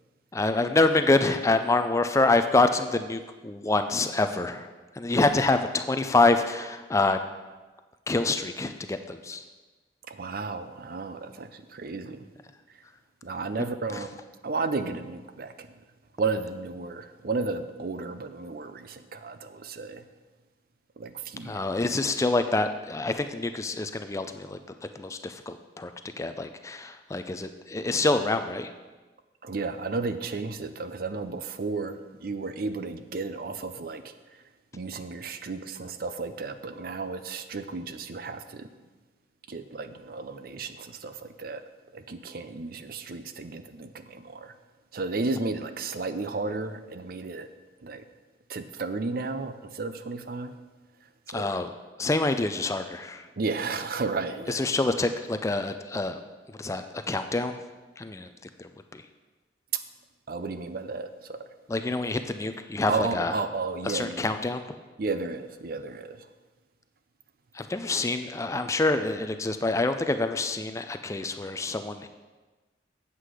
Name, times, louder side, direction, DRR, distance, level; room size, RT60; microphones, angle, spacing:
voice 1, 0.3-4.7 5.0-7.2 8.1-9.4 21.4-24.6 25.0-25.9 26.2-28.7 51.3-51.7 52.0-53.3 54.5-56.2 56.6-57.6 58.0-58.3 58.6-59.0 61.7-63.3 63.9-64.6 67.5-72.1, left 2 dB, 15° left, 8 dB, 0.4 m, -26 dB
voice 2, 10.1-12.3 12.7-12.8 13.2-14.1 14.4-15.7 16.2-20.0 21.0-21.6 29.4-34.4 34.7-38.7 39.5-41.6 41.9-44.5 44.9-47.5 47.8-48.1 48.5-50.5 51.3-51.5 53.4-54.7 60.3-61.5 62.9-64.3 65.0-66.3, right 3 dB, 55° right, 10 dB, 0.5 m, -33 dB
8.3 x 7.7 x 4.8 m, 1.2 s
head